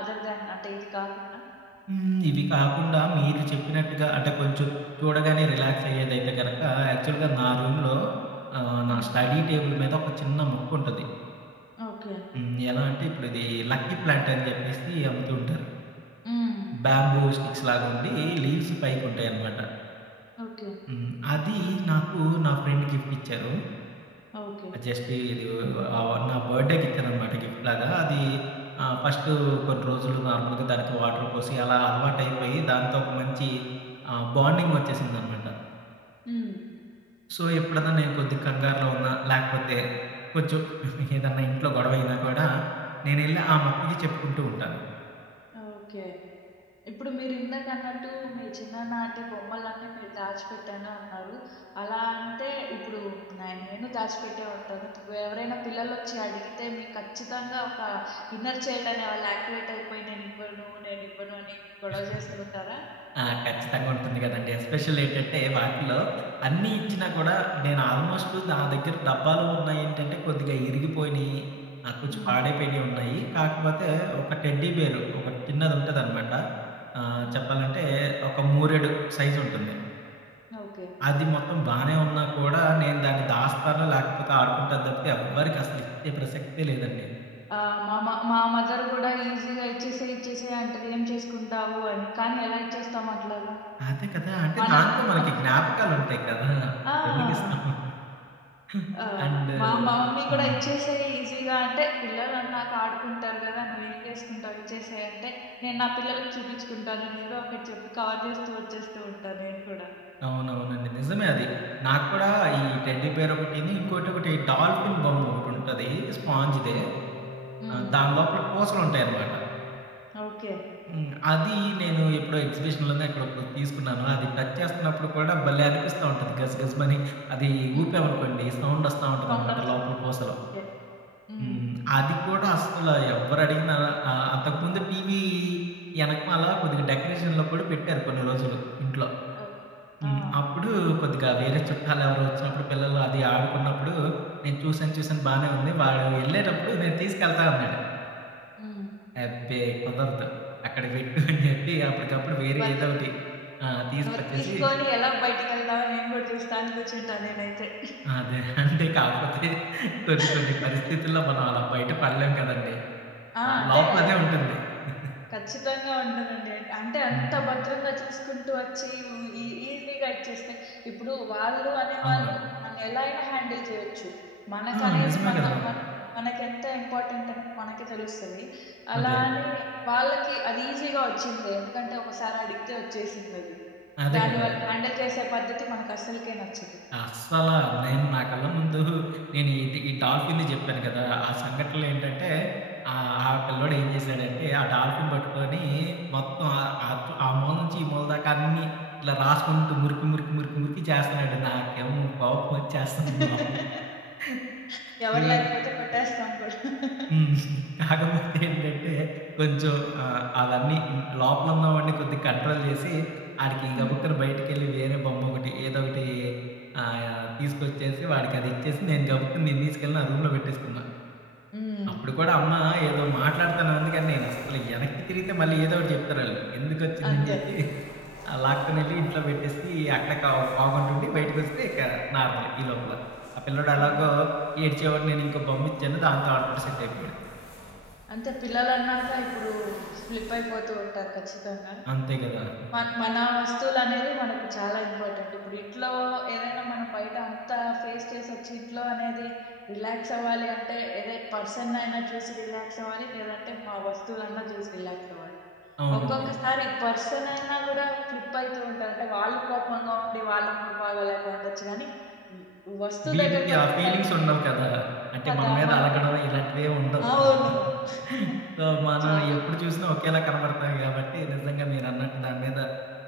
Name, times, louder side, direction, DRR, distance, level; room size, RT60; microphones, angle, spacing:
voice 1, 0.0-1.4 8.9-9.1 11.8-12.2 16.2-16.7 20.4-20.8 24.3-24.8 36.3-36.6 45.5-46.2 46.9-62.8 72.1-72.3 77.2-77.3 80.5-80.9 87.5-93.6 94.6-94.8 96.8-97.6 98.9-105.4 105.6-109.9 116.7-116.8 117.6-117.9 120.1-120.6 127.7-127.8 129.3-129.6 130.5-130.6 131.3-131.6 139.4-139.5 140.0-140.4 148.6-148.9 152.6-152.9 154.0-157.9 160.2-160.4 163.3-164.1 165.3-174.1 174.5-175.7 176.1-183.6 184.1-186.5 203.1-203.8 204.7-207.1 213.7-213.9 221.5-222.1 227.0-227.4 233.8-233.9 238.1-241.8 242.7-255.3 255.9-261.9 262.3-264.3 265.2-265.8 267.0-268.4 269.0-269.4, left 2 dB, 20° left, 2 dB, 0.4 m, -30 dB
voice 2, 1.9-4.7 5.0-8.1 8.5-11.0 12.3-15.6 16.7-19.7 20.9-23.6 24.7-28.4 28.8-33.6 34.0-35.4 37.3-39.9 40.3-42.6 43.0-44.8 61.9-62.0 63.1-66.1 66.4-71.4 71.8-76.5 76.9-79.7 81.0-87.1 93.8-96.8 97.0-97.9 98.7-98.9 99.2-99.9 100.3-100.6 110.2-111.5 111.8-116.9 117.7-119.4 120.9-130.4 131.4-135.6 135.9-139.1 140.0-144.1 144.4-147.8 149.2-150.3 150.8-153.1 153.6-154.7 158.0-162.8 163.4-165.1 167.1-167.4 172.0-172.3 174.7-175.7 178.9-179.2 184.0-184.5 186.9-189.1 189.3-192.5 192.8-198.7 199.0-203.4 204.2-204.4 205.1-205.5 207.1-209.1 209.4-213.0 213.4-216.3 216.7-220.8 221.9-227.7 228.3-233.0 233.5-234.3 234.6-237.1 241.9-242.7 255.8-256.3 263.0-264.8 265.1-267.3 268.0-268.3 268.6-272.7, right 3 dB, 65° right, 4 dB, 0.5 m, -26 dB
sound 1, 113.5-119.8, left 3 dB, 85° left, 0.5 m, -40 dB
sound 2, 222.4-240.4, left 1 dB, 55° left, 1.4 m, -47 dB
8.4 x 7.7 x 2.4 m, 2.6 s
head